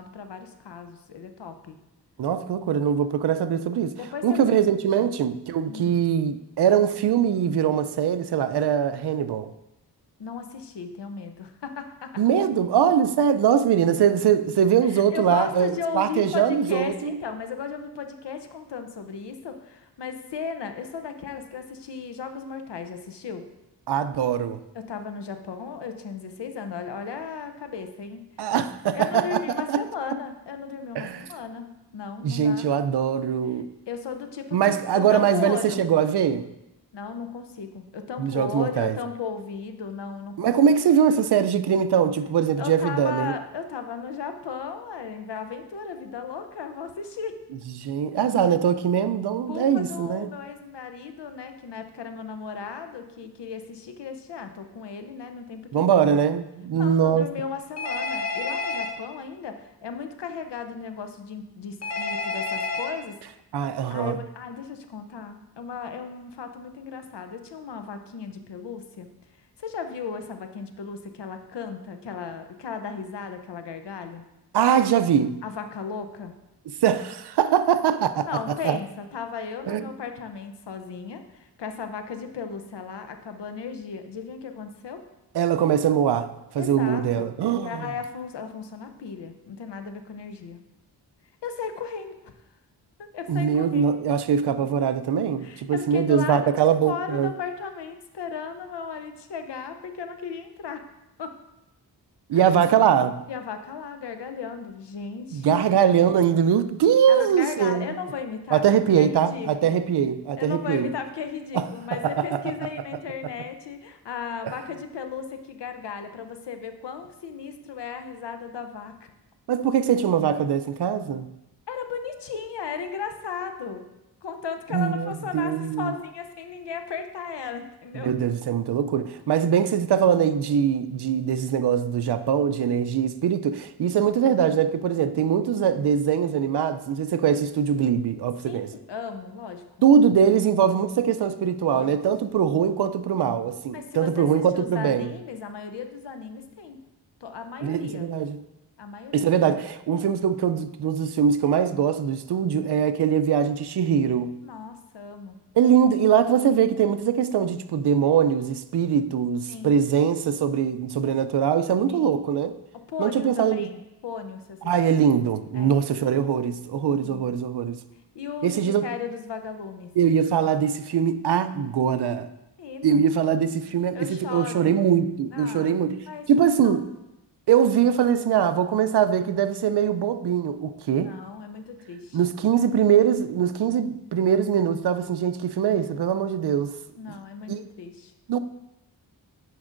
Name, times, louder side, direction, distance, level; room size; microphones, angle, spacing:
voice 1, 0.0-1.8 3.9-4.6 4.9-5.1 5.7-6.0 10.2-12.2 14.8-23.5 24.7-28.5 28.9-31.7 31.9-32.7 33.9-34.6 34.9-35.8 36.9-40.5 42.6-47.4 49.5-55.8 56.8-63.2 63.9-69.1 69.6-74.2 75.4-76.3 78.3-85.0 86.6-90.6 91.4-92.3 93.0-93.9 95.4-100.8 101.2-101.3 102.3-102.5 103.3-105.6 107.1-109.8 110.4-119.1 121.7-123.9 124.2-128.1 135.3-135.5 138.4-139.6 141.7-142.0 143.7-146.8 147.2-148.1 148.8-149.3 154.4-155.4 159.5-159.8 161.9-162.2 162.9-164.9 165.5-165.8 167.0-167.2 168.1-169.9 172.6-173.0 173.9-174.7 175.3-175.8 176.1-176.9 180.9-182.2 187.0-188.1, left 6 dB, 70° left, 0.8 m, -36 dB
voice 2, 2.2-4.0 4.2-9.5 12.2-17.2 23.9-24.6 28.4-29.4 29.7-29.8 31.0-31.2 32.2-33.7 34.5-36.5 38.2-39.0 40.4-43.3 47.8-50.3 55.7-57.3 63.5-64.2 74.5-75.4 76.8-78.3 78.6-78.8 79.7-79.8 85.3-87.9 93.3-97.3 102.3-103.2 105.3-108.0 108.5-110.9 111.5-111.7 112.0-112.1 119.5-121.3 124.7-125.9 128.0-138.7 139.8-145.1 147.6-148.4 149.1-154.4 155.6-162.5 163.0-163.7 164.7-167.8 168.4-168.9 170.0-172.3 172.8-176.9 177.5-181.1 182.1-186.8 187.1-187.2 187.5-187.6 188.3-188.4, right 8 dB, 65° right, 0.5 m, -22 dB
Telephone, 57.8-58.9 61.8-62.9, left 3 dB, 35° left, 1.6 m, -29 dB
9.7 x 5.2 x 2.6 m
cardioid pair, 50°, 43 cm